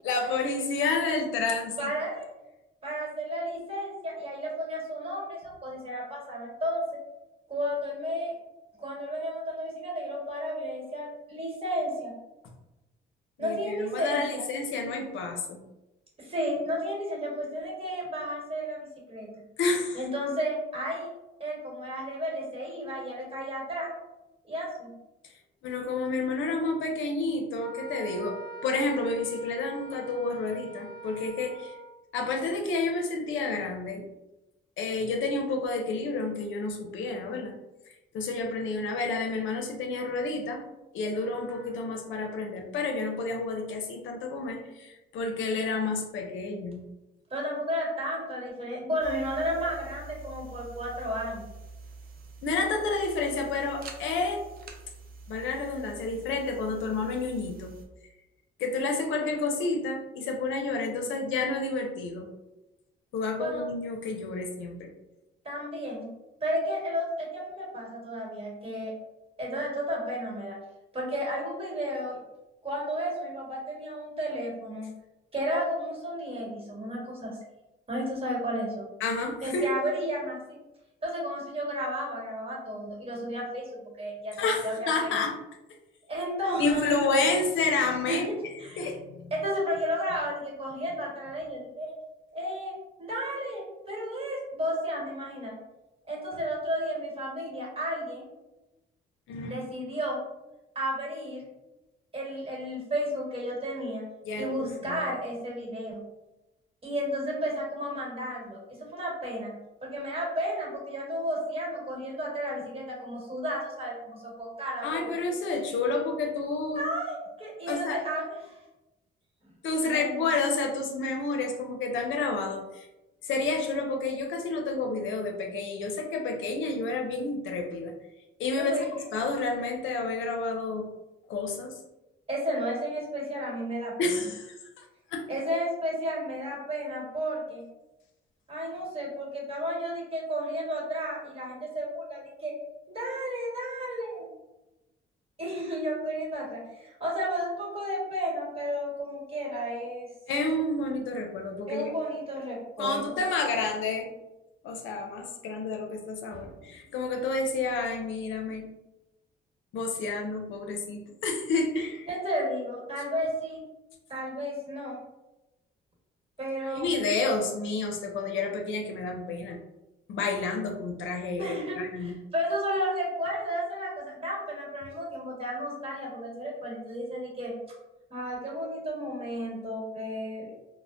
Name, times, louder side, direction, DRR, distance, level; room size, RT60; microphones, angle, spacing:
voice 1, 0.0-1.9 13.4-15.6 19.6-20.0 25.6-31.8 32.1-34.0 34.8-37.6 38.1-40.6 40.9-46.8 52.4-54.4 55.3-57.7 58.6-62.3 63.1-64.9 79.0-79.8 84.4-85.3 86.6-88.3 88.8-89.3 99.3-99.6 104.2-105.0 114.8-116.8 117.7-118.0 119.6-122.9 123.2-127.9 128.4-128.7 129.1-130.9 131.3-131.7 134.0-134.8 135.1-135.2 150.3-151.9 152.8-154.1 154.6-158.7 159.7-162.1 166.6-169.6 170.1-172.1, left 3 dB, 80° left, 3 dB, 0.6 m, -30 dB
voice 2, 1.8-2.3 2.8-7.0 7.5-8.3 8.8-12.1 13.4-14.4 16.2-19.3 19.9-21.1 21.4-23.9 24.4-24.9 47.3-51.4 63.4-63.6 65.4-66.1 66.4-68.9 69.4-70.6 70.9-72.2 72.6-74.9 75.3-77.4 77.9-78.9 79.4-80.6 81.0-84.4 84.6-85.2 86.1-87.0 88.1-88.9 89.3-92.0 92.3-92.7 93.0-95.5 96.1-98.3 99.4-100.2 100.7-101.4 102.1-104.0 104.3-106.0 106.8-109.5 109.8-115.4 116.7-118.5 119.8-120.3 128.6-128.9 132.3-134.1 135.3-137.6 138.5-142.5 142.9-144.3 145.4-150.1 151.7-153.1 156.3-156.7 162.1-163.6 164.1-165.0 166.4-166.9 171.4-177.5 178.1-180.5, equal, 30° right, -3 dB, 1.3 m, -33 dB
Wind instrument woodwind instrument, 27.6-32.0, right 2 dB, 55° left, 0.8 m, -43 dB
sound 1, 49.0-57.8, right 3 dB, 50° right, 0.5 m, -47 dB
2.1 x 2.1 x 3.6 m, 0.98 s
cardioid pair, 90°, 20 cm